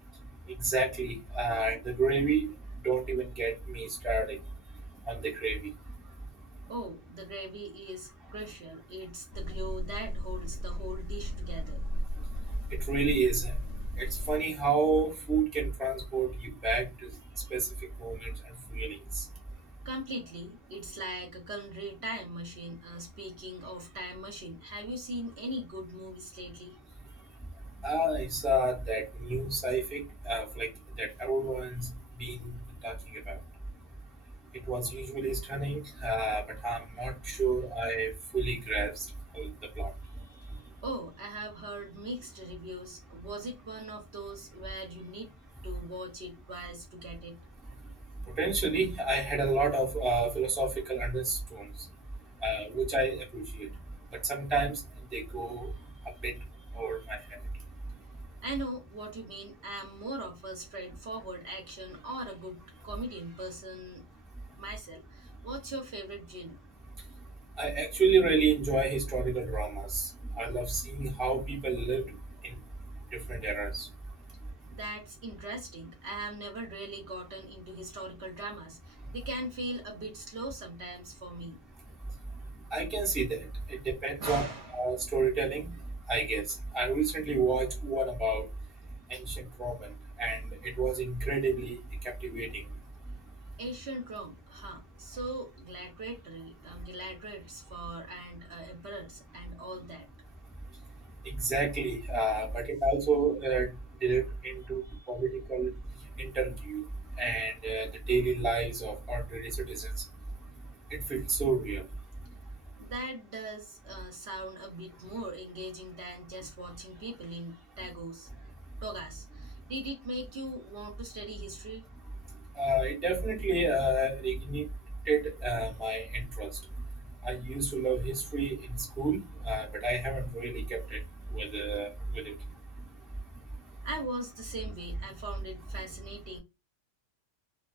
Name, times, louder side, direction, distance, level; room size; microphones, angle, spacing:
voice 1, 0.6-2.5 2.8-4.4 5.1-5.6 12.9-13.5 14.0-16.3 16.6-16.8 17.5-17.6 18.0-18.3 18.7-19.2 27.8-30.7 31.0-31.9 32.2-32.5 32.8-32.9 33.3-33.4 34.7-38.9 39.3-39.5 39.8-39.9 48.4-51.6 52.4-53.7 54.3-54.7 55.1-55.7 56.2-56.3 56.8-57.2 67.6-70.1 70.4-72.1 73.1-73.9 82.7-83.4 83.9-84.4 84.7-85.7 86.1-86.4 86.7-88.4 89.3-89.4 89.6-89.7 90.2-91.7 92.2-92.5 101.4-103.7 104.0-104.8 105.1-105.7 106.2-106.8 107.2-109.9 111.1-111.8 122.6-124.6 125.1-126.5 127.2-128.6 129.0-129.2 129.5-131.0 131.3-132.3, right 3 dB, ahead, 0.6 m, -30 dB
voice 2, 6.6-11.8 17.3-17.5 18.1-18.3 19.8-26.8 27.1-27.2 40.0-45.3 45.6-47.8 54.1-54.4 55.8-56.1 56.9-57.1 58.4-64.0 64.6-66.6 74.7-81.6 84.2-84.8 93.6-100.1 104.8-105.1 112.8-118.3 118.8-122.2 131.6-131.7 133.8-136.4, right 1 dB, 65° right, 0.9 m, -40 dB
sound 1, 9.3-14.4, equal, 70° left, 0.9 m, -35 dB
2.3 x 2.3 x 2.3 m
omnidirectional pair, 1.3 m